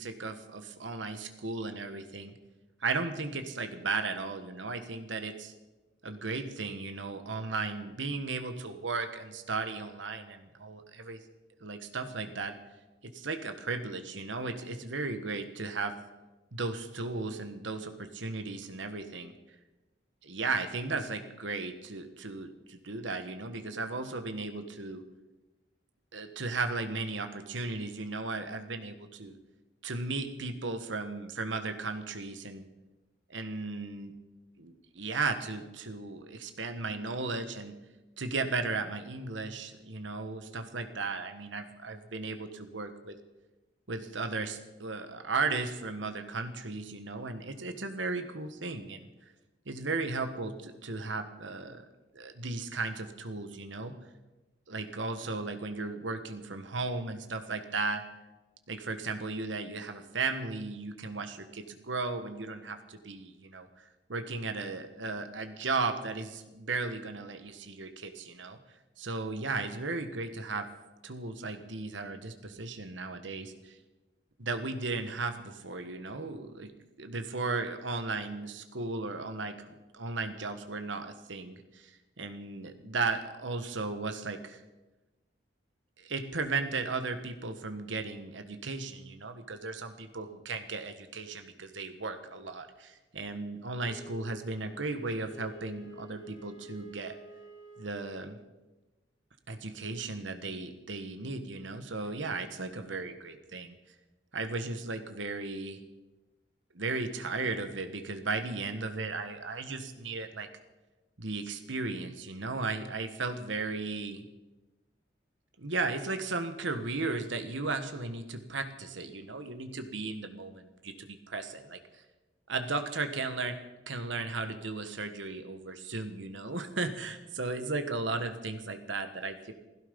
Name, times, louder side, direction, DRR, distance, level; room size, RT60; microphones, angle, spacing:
voice 1, 0.0-2.3 2.8-5.5 6.0-11.2 11.6-12.6 13.0-16.0 16.5-19.3 20.2-25.0 26.1-29.4 29.8-32.6 33.3-34.1 34.6-37.8 38.2-43.1 43.9-49.1 49.7-51.9 52.1-53.9 54.7-58.0 58.7-63.8 64.1-68.6 69.0-70.7 71.0-73.7 74.4-76.7 77.0-79.6 79.9-84.6 86.0-97.2 97.8-98.4 99.5-103.7 104.3-105.8 106.7-110.5 111.2-114.3 115.6-121.8 122.5-123.6 123.9-129.5, right 3 dB, 90° right, 8 dB, 1.5 m, -35 dB
Wind instrument woodwind instrument, 93.8-98.3, left 1 dB, 85° left, 7.2 m, -50 dB
16.5 x 15.5 x 5.3 m, 1.1 s
head